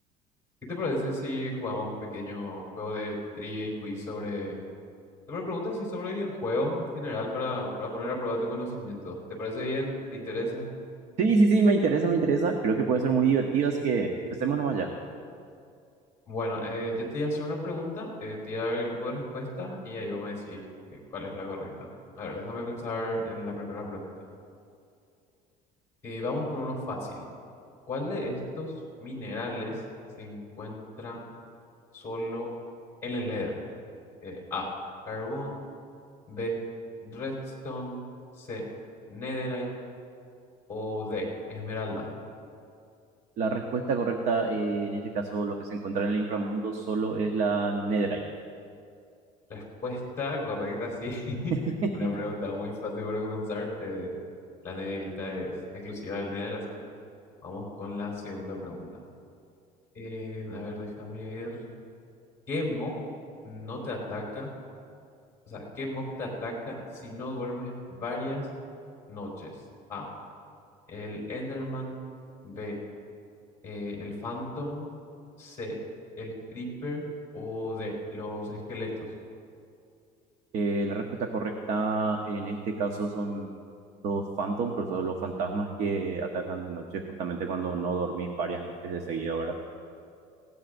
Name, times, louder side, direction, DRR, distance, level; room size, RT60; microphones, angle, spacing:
voice 1, 0.6-4.6 5.3-10.7 16.3-20.6 20.9-21.7 22.2-24.0 26.0-27.3 27.9-28.7 29.0-29.8 30.2-31.2 31.9-32.5 33.0-33.6 34.2-34.7 35.1-35.6 36.3-36.6 37.0-38.0 38.4-38.6 39.1-39.7 40.7-42.1 49.5-51.5 51.9-54.2 54.6-55.5 55.8-56.6 57.4-58.9 59.9-61.6 62.5-62.9 63.4-64.5 65.5-68.5 69.1-69.6 69.9-70.1 70.9-72.0 72.4-72.8 73.6-74.9 75.4-75.8 76.2-77.1 77.3-78.9, left 1 dB, 15° left, -4 dB, 4.0 m, -34 dB
voice 2, 11.2-14.9 43.4-48.2 52.0-52.1 80.5-83.6 84.0-89.5, right 4 dB, 45° right, 4 dB, 0.9 m, -27 dB
19.5 x 17.0 x 2.6 m, 2.4 s
cardioid pair, 175°, 16 cm